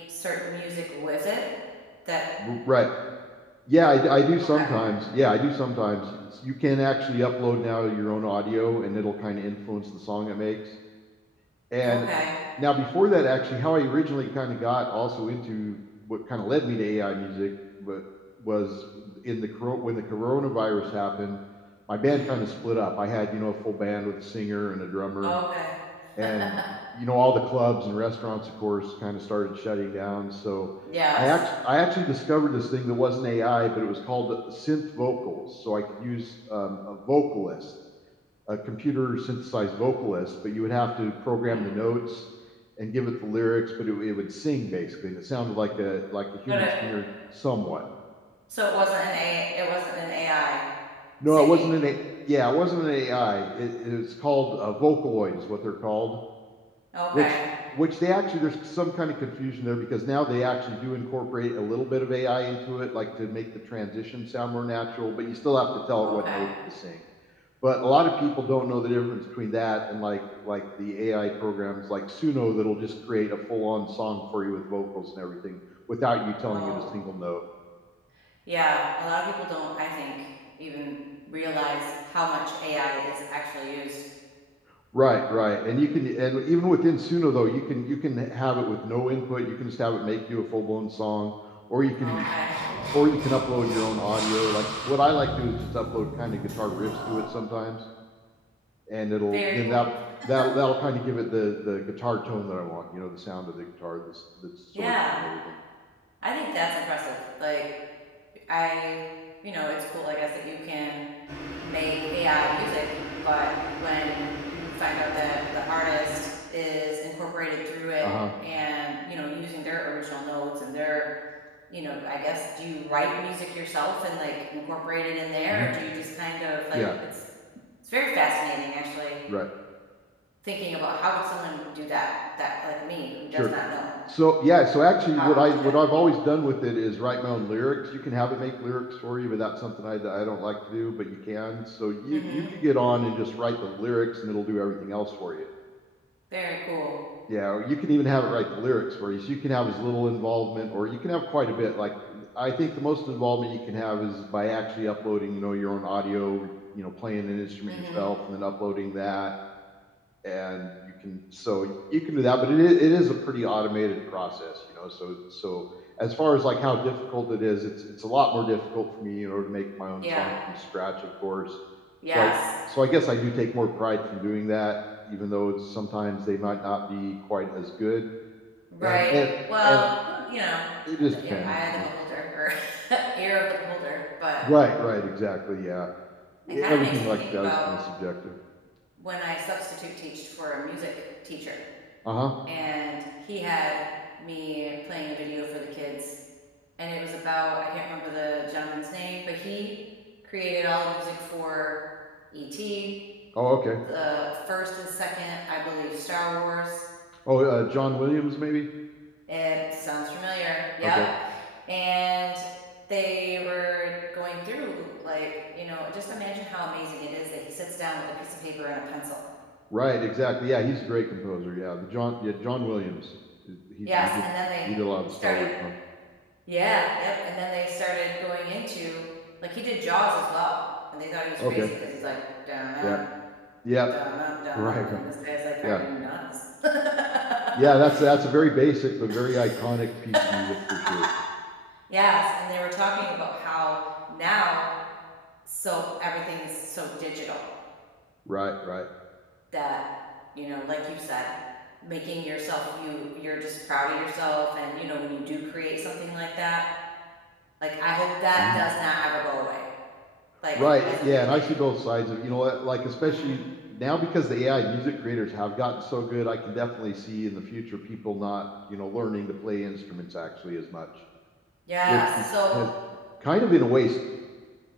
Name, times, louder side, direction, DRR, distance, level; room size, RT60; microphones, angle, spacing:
voice 1, 0.1-1.5 2.1-2.2 4.5-4.7 11.9-12.3 22.0-22.4 25.2-25.7 26.2-26.5 30.9-31.2 41.5-41.6 46.5-46.7 48.5-50.6 51.4-51.6 56.9-57.4 66.0-66.5 76.5-76.8 78.5-80.3 80.6-81.0 81.3-84.1 92.0-92.5 99.3-99.8 104.7-105.2 106.2-107.7 108.5-109.0 109.4-111.0 111.6-112.8 113.2-113.5 113.8-118.1 118.4-121.0 121.7-126.8 127.8-129.2 130.4-132.1 132.4-133.9 135.2-135.7 142.1-142.5 146.3-146.9 157.7-158.1 170.0-170.3 172.0-172.3 178.7-179.1 179.5-180.7 181.2-184.4 186.6-186.9 187.2-187.7 189.0-190.9 191.2-191.6 192.5-193.8 194.2-196.0 196.8-199.7 200.3-201.8 202.3-202.9 203.9-206.7 209.3-211.0 211.3-212.5 212.9-219.2 223.8-224.7 225.2-225.5 226.5-229.1 229.4-230.6 230.9-232.2 232.5-233.0 233.9-236.2 236.6-237.6 239.1-239.6 240.1-240.4 240.7-241.1 241.9-243.8 244.1-244.7 245.6-247.4 249.5-249.8 250.4-251.3 251.8-256.6 257.6-259.6 260.4-261.4 263.0-263.3 271.7-272.6, right 1 dB, 65° right, -4 dB, 2.0 m, -28 dB
voice 2, 2.4-2.9 3.7-10.7 11.7-12.1 12.6-15.8 16.1-17.5 17.8-18.0 18.4-21.4 21.9-25.3 26.2-26.5 26.9-30.7 31.1-31.4 31.6-37.7 38.5-42.3 42.8-47.0 47.3-47.8 51.2-52.0 52.3-56.2 57.1-57.4 57.8-67.0 67.6-75.6 75.9-77.4 84.9-91.3 91.7-92.3 92.9-97.8 98.9-99.9 100.2-104.2 104.7-104.9 105.2-105.4 118.0-118.3 125.5-125.7 126.7-126.9 129.3-129.5 133.3-133.5 134.1-145.5 147.3-156.5 156.7-159.3 160.2-160.7 161.0-165.6 166.0-170.3 170.6-170.9 171.2-171.6 172.1-172.3 172.8-174.8 175.1-178.1 178.8-179.3 179.6-179.9 180.9-181.8 184.4-185.9 186.5-188.4 192.0-192.3 203.4-203.8 207.3-208.7 211.0-211.1 219.7-223.2 223.5-223.9 224.7-225.7 231.4-231.7 232.8-233.0 233.6-233.9 234.6-235.0 235.6-235.8 237.6-240.1 240.9-241.0 248.3-248.9 258.4-258.6 260.6-263.5 263.7-270.9 271.9-272.0 272.5-272.7 273.2-274.0, equal, ahead, 0 dB, 0.6 m, -26 dB
sound 1, 92.1-97.2, right 1 dB, 85° right, 3.7 m, -33 dB
sound 2, 111.3-116.3, equal, 20° right, 3.5 m, -36 dB
21.5 x 12.0 x 2.9 m, 1.5 s
head